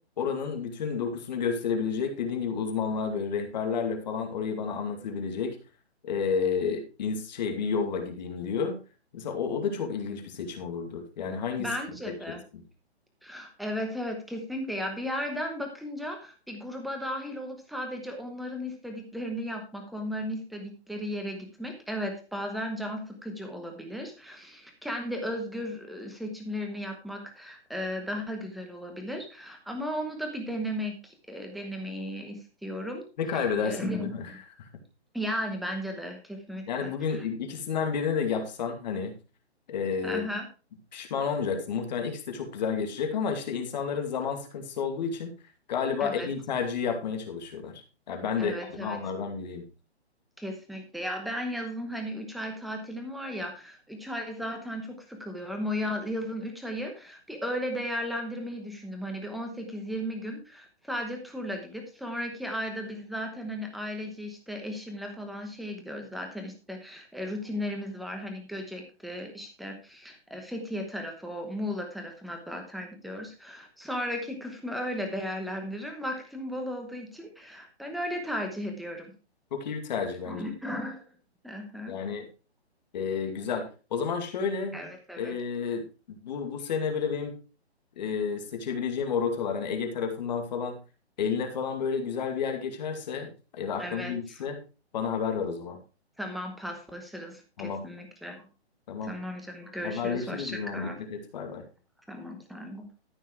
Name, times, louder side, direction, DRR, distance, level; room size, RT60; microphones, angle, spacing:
voice 1, 0.2-5.6 6.0-8.8 9.1-11.7 12.3-12.4 33.2-34.2 34.6-34.7 36.7-39.1 39.7-40.2 40.9-45.3 45.7-47.8 48.1-49.6 79.5-80.5 81.9-82.3 82.9-84.8 85.2-87.3 88.0-90.8 91.2-94.6 94.9-95.8 97.6-97.9 98.9-99.1 99.8-101.6, left 6 dB, 40° left, 5 dB, 2.5 m, -31 dB
voice 2, 11.6-12.4 13.2-33.0 33.3-34.4 35.1-37.2 40.0-40.5 46.0-46.3 48.4-49.0 50.4-79.1 80.3-81.0 81.4-81.9 84.7-85.4 93.8-94.4 96.2-98.5 99.0-101.0 102.1-102.8, equal, ahead, 3 dB, 1.0 m, -35 dB
13.5 x 5.4 x 4.7 m, 0.32 s
hypercardioid pair, 160°, 33 cm